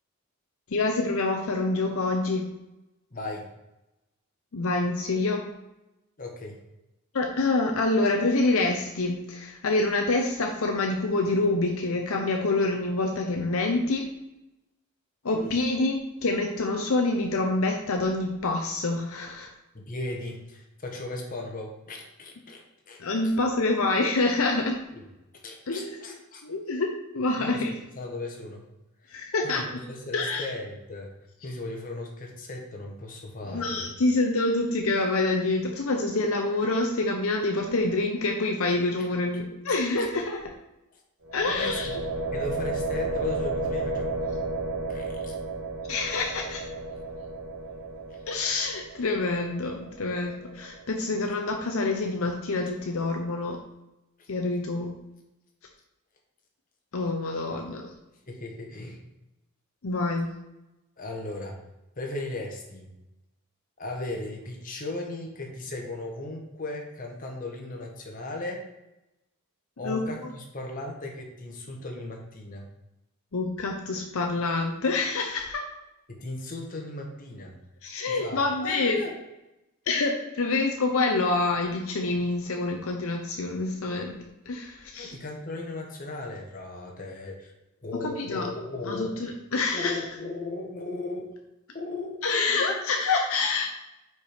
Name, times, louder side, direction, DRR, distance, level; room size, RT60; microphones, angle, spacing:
voice 1, 0.7-2.4 4.5-5.4 7.1-14.1 15.2-19.5 23.0-24.8 25.7-26.2 26.4-27.7 29.1-29.6 30.1-30.5 33.5-40.5 41.3-41.9 45.9-46.6 48.3-53.6 54.3-54.9 56.9-57.8 59.8-60.3 69.8-70.0 73.3-75.6 77.8-79.0 79.9-84.1 84.5-85.2 88.0-88.5 88.9-90.0 92.2-93.7, left 3 dB, 70° left, 2 dB, 0.7 m, -26 dB
voice 2, 3.1-3.5 6.2-6.6 15.3-15.6 19.7-22.6 22.9-23.0 24.9-25.1 25.4-26.4 27.4-28.6 29.0-31.1 31.4-33.9 40.0-40.1 41.4-41.9 42.3-44.1 44.8-45.3 58.3-59.0 61.0-61.6 62.0-62.9 63.8-68.6 69.8-72.6 76.1-77.5 78.1-79.1 85.0-87.5 87.8-89.1 89.7-91.3 91.7-92.7, left 2 dB, 40° left, 0 dB, 1.2 m, -36 dB
sound 1, 41.2-51.1, right 2 dB, 65° right, 1.5 m, -33 dB
5.3 x 4.7 x 5.0 m, 0.93 s
head